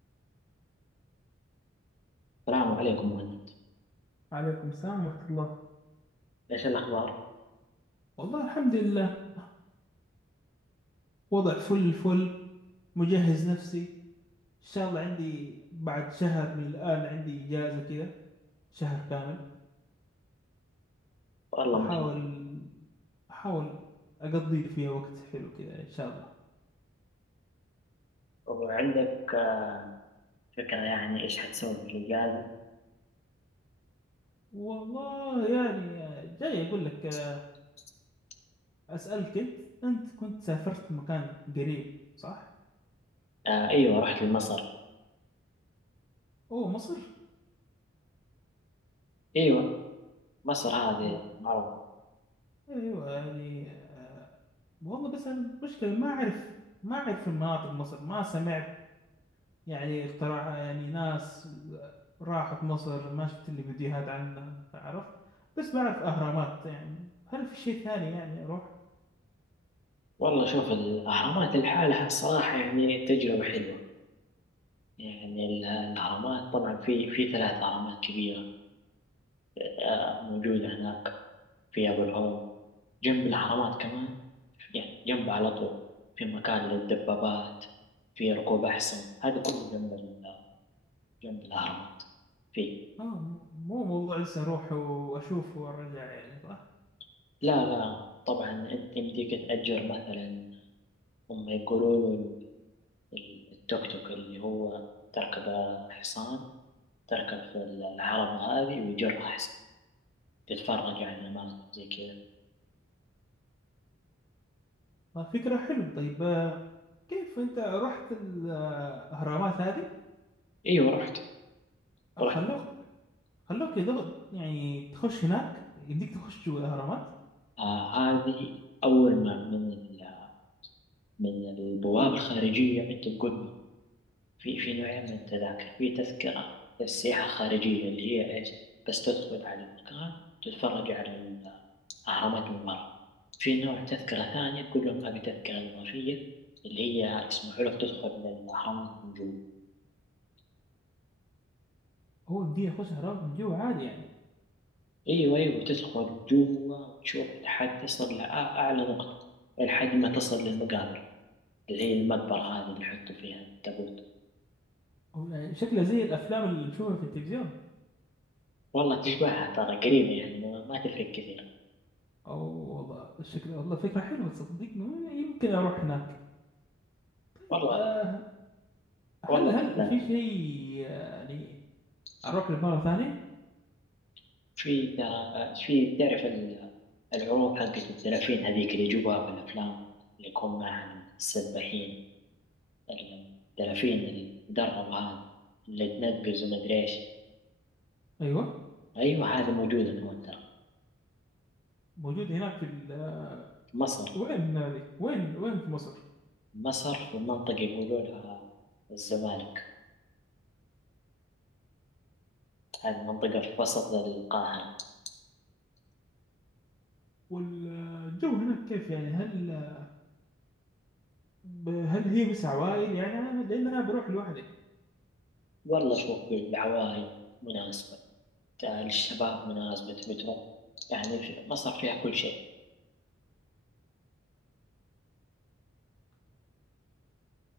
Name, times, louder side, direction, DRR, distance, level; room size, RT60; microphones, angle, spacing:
voice 1, 2.5-3.3 6.5-7.1 21.5-22.0 28.5-29.9 30.6-32.5 43.4-44.6 49.3-49.7 50.4-51.7 70.2-73.8 75.0-78.4 79.6-81.0 81.7-82.5 83.0-84.1 84.7-85.7 86.2-87.5 88.2-90.4 91.2-91.9 92.5-92.7 97.4-98.0 98.3-100.5 101.3-102.4 103.1-103.4 103.7-104.8 105.1-106.4 107.1-109.5 110.5-112.1 120.6-121.2 122.2-122.3 127.6-128.5 128.8-130.3 131.2-133.5 134.4-136.5 136.8-138.5 138.9-140.1 140.4-141.6 142.0-142.8 143.4-146.2 146.6-149.4 155.1-159.0 159.6-161.0 161.7-163.9 168.7-171.4 177.5-177.8 179.3-179.5 179.8-179.9 182.2-182.3 184.6-186.7 187.1-189.8 190.2-191.9 192.9-193.3 193.6-195.2 195.7-197.0 198.9-200.4 203.7-204.1 206.5-208.4 208.9-209.7 212.8-214.7 225.6-227.1 227.4-227.8 228.6-230.4 230.9-232.3, left 2 dB, 35° left, 3 dB, 1.1 m, -30 dB
voice 2, 4.3-5.6 8.2-9.5 11.3-12.3 12.9-13.9 14.6-18.1 18.7-19.4 21.7-22.7 23.3-23.7 24.2-26.3 34.5-37.4 38.9-39.5 39.8-41.9 42.2-42.5 46.5-47.1 51.0-51.2 52.7-54.3 54.8-56.5 56.8-58.7 59.7-61.9 62.2-65.1 65.6-68.7 93.0-96.6 115.1-116.6 117.1-119.9 122.2-122.6 123.5-125.5 125.8-127.0 152.3-154.0 165.1-167.5 172.2-176.0 177.4-178.2 179.2-181.6 182.2-183.2 198.2-198.5 202.0-203.5 204.1-205.9 217.3-219.9 221.4-224.4, left 1 dB, 20° left, -1 dB, 0.7 m, -32 dB
15.5 x 9.4 x 2.4 m, 1.0 s
head